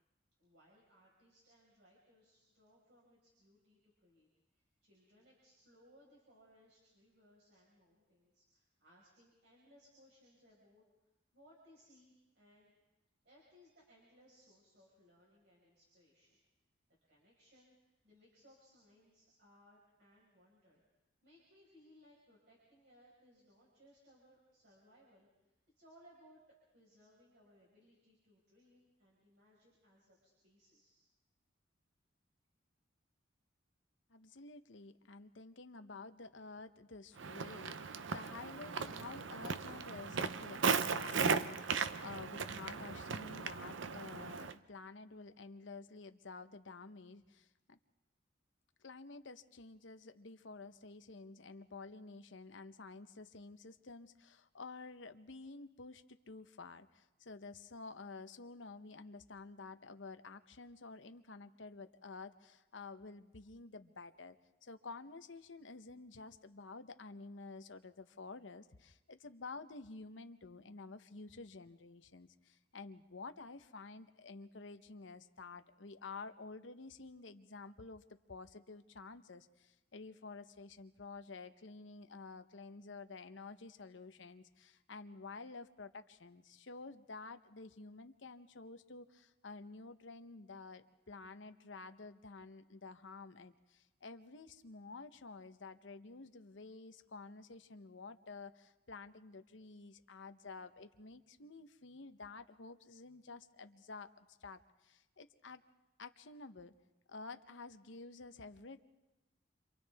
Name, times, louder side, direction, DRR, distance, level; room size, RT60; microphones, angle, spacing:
voice 1, 0.4-4.3 4.5-10.8 11.3-12.7 13.2-16.4 17.1-20.8 21.2-25.3 25.8-31.0, equal, 60° right, -5 dB, 5.0 m, -66 dB
voice 2, 34.1-47.8 48.8-64.4 64.6-78.0 78.3-105.6 106.0-106.7 107.1-108.8, left 3 dB, 75° left, 9 dB, 0.9 m, -51 dB
Walk footsteps, 37.2-44.5, right 5 dB, 75° right, 0.7 m, -37 dB
29.5 x 26.5 x 3.5 m, 1.0 s
head